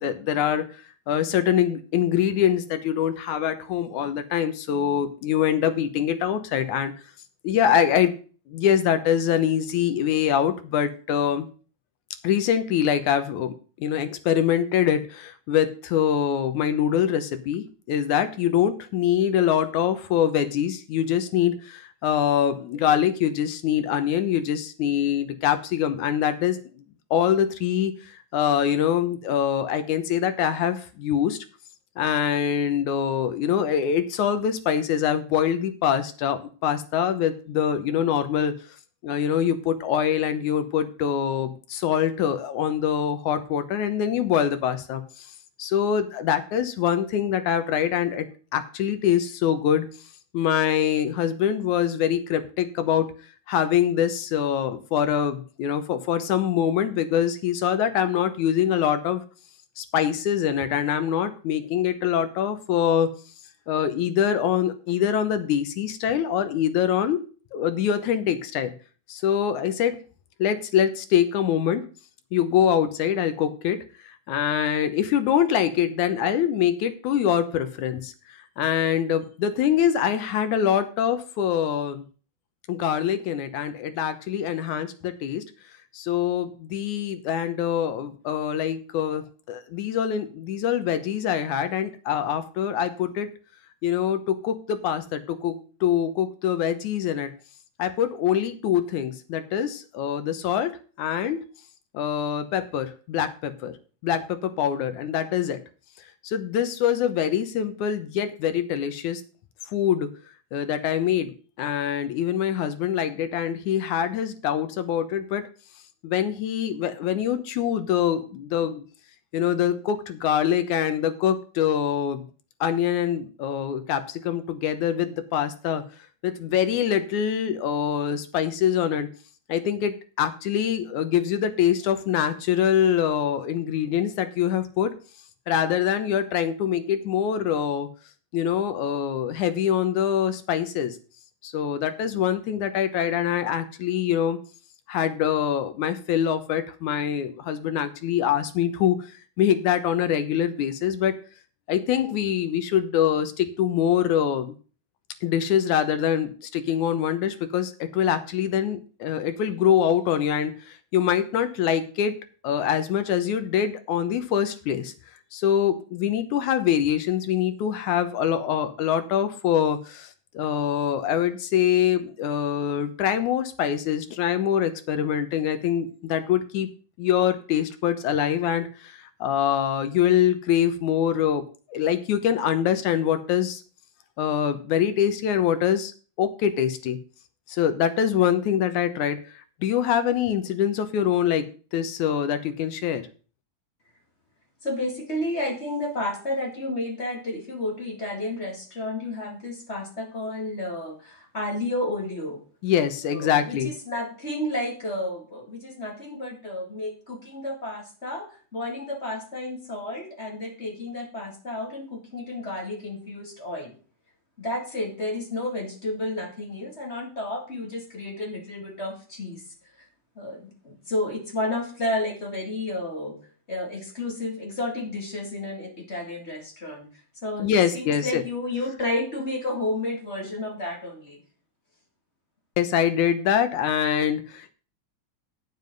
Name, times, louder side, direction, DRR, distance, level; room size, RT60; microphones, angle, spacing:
voice 1, 0.0-6.9 7.4-8.2 8.5-11.5 12.2-26.6 27.1-31.4 32.0-38.5 39.0-45.3 45.6-48.3 48.5-49.9 50.3-53.1 53.5-59.2 59.8-63.1 63.7-67.2 67.5-68.7 69.1-70.0 70.4-71.9 72.3-73.8 74.0-82.0 82.7-85.4 85.9-89.2 89.5-93.3 93.8-97.3 97.8-101.5 101.9-103.7 104.0-105.6 106.2-109.2 109.7-110.1 110.5-115.4 116.0-118.9 119.3-122.3 122.6-125.8 126.2-129.1 129.5-134.9 135.5-137.9 138.3-141.0 141.4-144.4 144.9-149.1 149.4-151.1 151.7-154.6 155.2-162.1 162.4-164.9 165.3-170.1 170.3-176.7 177.0-181.4 181.7-183.6 184.2-185.9 186.2-187.0 187.5-189.2 189.6-193.1 202.6-203.7 227.4-228.2 232.6-234.5, left 9 dB, 80° left, 10 dB, 2.4 m, -24 dB
voice 2, 194.6-202.4 203.0-213.8 214.4-219.4 219.8-219.9 220.2-226.9 227.2-231.2, left 1 dB, 25° left, 1 dB, 2.0 m, -31 dB
9.5 x 7.2 x 5.3 m, 0.37 s
omnidirectional pair, 3.4 m